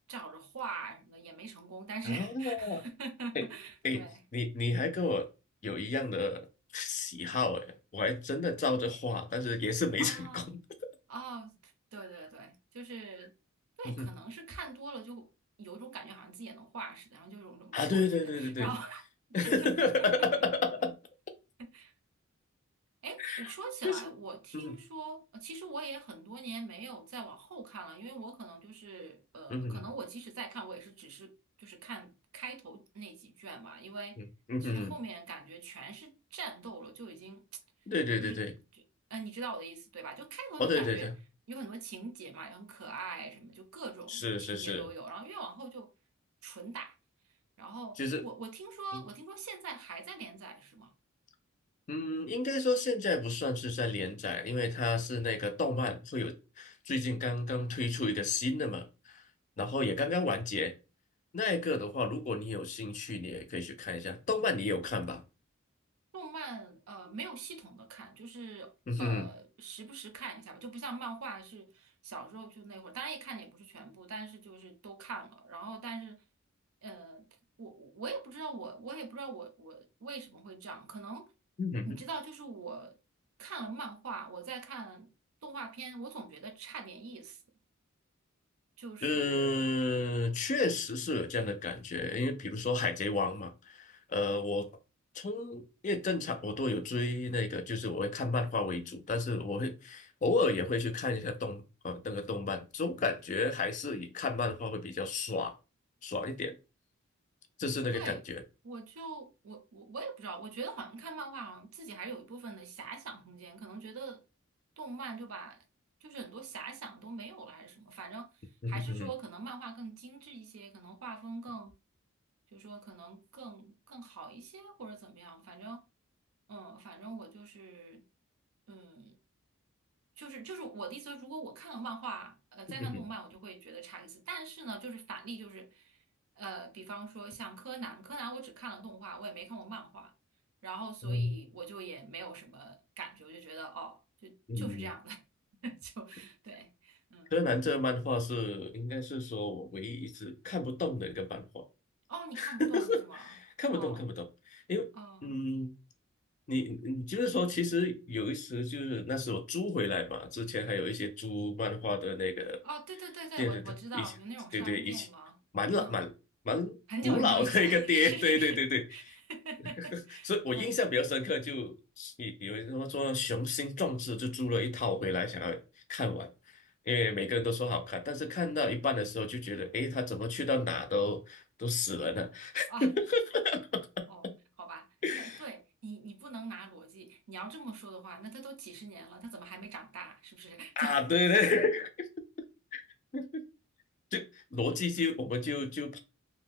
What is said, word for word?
找着画什么的也没成功，但是 啊，哎哎，对，你你还跟我有一样的喜好哎，我还真的照着画，但是也是没成哦功。哦，对对对，就是对，可能是看多了就有一种感觉，好像自己也能画似的，然后就有一种啊，对对错觉，对对对，然后对对对。哎，我说起来，就是，我听嗯说，呃其实我也很多年没有再往后看了，因为我可能就是，呃，可能嗯我即使再看，我也是只是就是看开头那几卷吧，因为嗯嗯其实后嗯，面感觉全是战斗了，就已经对对对对，就，呃，你知道我的意思对吧？就开头哦就感觉对对对，有很多情节嘛，也很可爱什么，就各种是是情节都是，有，然后越往后就纯打，然后我就是我听说我嗯听说现在还在连载是吗？嗯，应该说现在不算是在连载，因为它是那个动漫会有最近刚刚推出一个新的嘛，然后也刚刚完结。那一个的话，如果你有兴趣，你也可以去看一下。动漫你有看吧？动漫呃没有系统的看，就是嗯哼，呃时不时看一下吧，就不像漫画是小时候就那会儿，当然也看的也不是全部，但是就是都看了。然后但是呃我我也不知道我我也不知道我我为什么会这样，可能嗯哼，你知道，就是我看了漫画，我在看动画片，我总觉得差点意思，就是嗯，确实是有这样的感觉，因为比如说《海贼王》嘛，呃，我从因为正常我都有追那个，就是我会看漫画为主，但是我会偶尔也会去看一下动呃那个动漫，总感觉还是以看漫画会比较爽爽一点，这是那个感对，觉。我就我我我也不知道，我觉得好像看漫画，好像自己还是有一部分的遐想空间，可能觉得动漫就把就是很多遐想都没有了，还是什么，反正还是说可能漫画更精致一些，可能画风更，就是说可能更更好一些，或者怎么样，反正嗯，反正我就是嗯。就是就是我的意思是，如果我看了漫画，呃，再看动漫，我就会觉得差意思。但是呢，就是反例，就是呃，比方说像柯南，柯南我只看了动画，我也没看过漫画，然后所嗯以我就也没有什么感觉，我就觉得哦，就就是这嗯，样的，就对，嗯，柯南这个漫画是应该是说我唯一一次看不懂的一个漫画。哦，你看不懂是吗？看不懂，看不哦懂，因为哦嗯，你你就是说，其实有一时就是那时我租回来嘛，之前还有一些租漫画的那个哦，对对对对，我我店的的，以前知道有那种对对，以前商店吗？蛮老蛮嗯，蛮很久古老很久以前，的一个店，对对是是是，对对，所以我印象比较深刻就，有有人说说雄心壮志就租了一套回来想要看完，因为每个人都说好看，但是看到一半的时候就觉得，诶，他怎么去到哪都都死了呢？啊。哦，好吧，那对你，你不能拿逻辑。你要这么说的话，那他都几十年了，他怎么还没长大？是不是？就啊，对对，就逻辑就我们就就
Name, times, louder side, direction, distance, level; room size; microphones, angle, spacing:
voice 1, 0.1-4.2 10.0-10.5 11.1-13.3 13.8-15.3 15.6-19.0 19.4-19.7 21.6-21.9 23.0-31.3 31.6-34.2 34.6-37.4 38.2-38.4 38.7-38.8 39.1-41.1 41.5-45.9 46.4-47.0 47.6-48.0 48.2-50.9 66.1-68.7 69.0-76.2 76.8-77.3 77.6-81.3 81.8-83.0 83.4-85.1 85.4-87.4 88.8-89.8 107.9-108.2 108.6-114.2 114.8-115.6 116.0-121.7 122.5-125.8 126.5-128.0 128.7-129.2 130.2-136.0 136.4-140.1 140.6-145.2 145.6-147.4 152.1-153.4 153.7-154.0 154.9-155.4 162.6-165.4 165.8-166.0 166.9-168.6 168.9-170.8 182.7-182.9 184.1-184.3 184.6-184.9 185.1-191.0, right 4 dB, 85° right, 0.5 m, -43 dB
voice 2, 2.1-2.8 3.4-3.5 3.8-4.0 4.3-5.3 5.6-6.5 6.7-10.6 13.9-14.1 17.7-18.7 19.3-21.0 23.2-23.5 23.8-24.0 24.5-24.7 29.5-29.9 34.5-35.0 37.9-38.5 40.6-41.1 44.1-44.8 48.0-48.2 51.9-59.2 59.6-60.7 61.3-65.2 68.9-69.3 81.6-81.9 89.0-94.7 95.1-105.5 106.0-106.6 107.6-108.4 118.6-119.1 132.8-133.0 141.0-141.3 144.5-144.9 147.3-151.6 152.4-154.9 155.2-155.7 156.5-162.6 163.4-163.6 163.9-164.1 164.5-165.1 165.5-166.1 166.5-166.7 167.0-169.1 169.8-175.6 175.9-184.3 185.0-185.4 190.8-192.1 192.7-192.8 193.1-193.4 194.1-196.0, left 3 dB, 35° left, 0.4 m, -32 dB
2.6 x 2.2 x 3.5 m
head